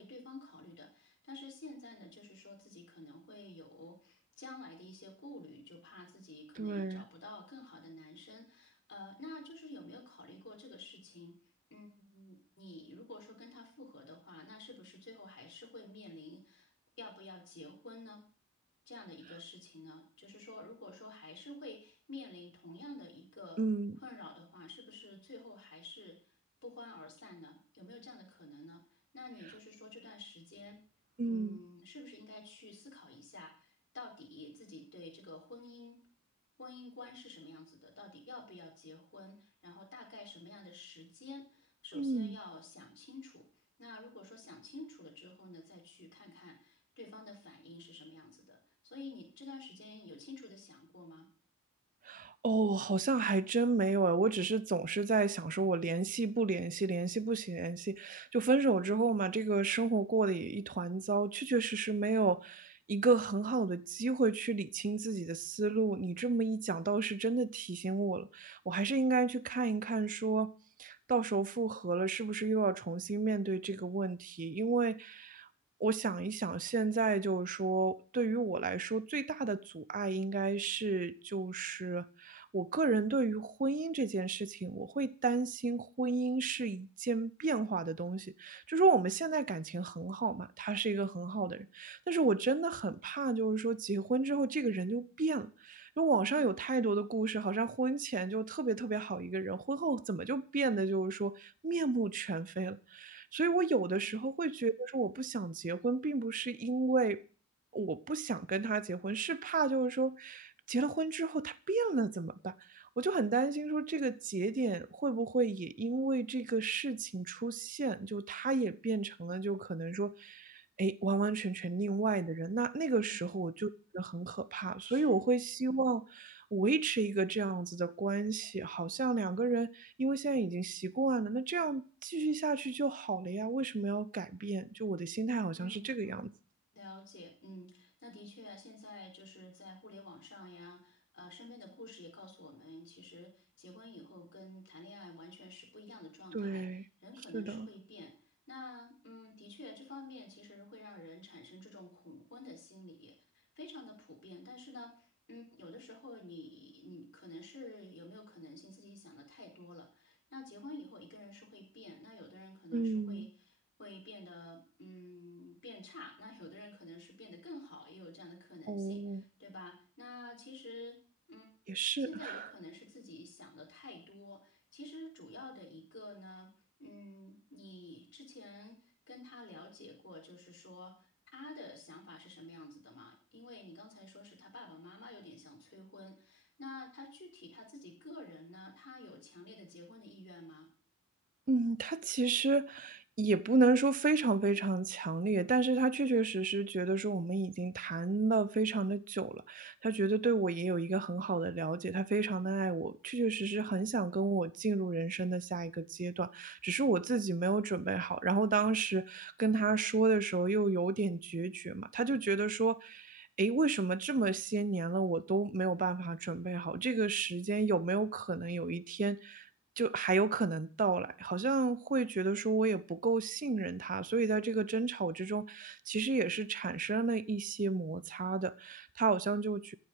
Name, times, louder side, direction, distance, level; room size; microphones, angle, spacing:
voice 1, 0.0-11.3 11.7-16.7 17.0-18.2 18.9-23.6 24.0-26.3 26.6-30.8 31.2-36.0 36.6-43.4 43.8-51.3 92.2-92.4 96.3-96.5 103.9-104.1 123.0-123.2 124.8-125.2 135.5-136.3 136.7-163.5 163.8-170.9 171.3-171.5 172.0-176.5 176.8-190.7, left 2 dB, 55° left, 4.6 m, -51 dB
voice 2, 6.6-7.0 23.6-24.0 31.2-31.6 41.9-42.4 52.0-70.5 70.8-75.5 75.8-107.2 107.7-136.3 146.3-146.8 147.3-147.7 162.7-163.3 168.7-169.2 171.7-172.4 191.5-219.5 219.8-229.7, right 3 dB, 40° right, 0.6 m, -32 dB
15.0 x 8.0 x 6.3 m
head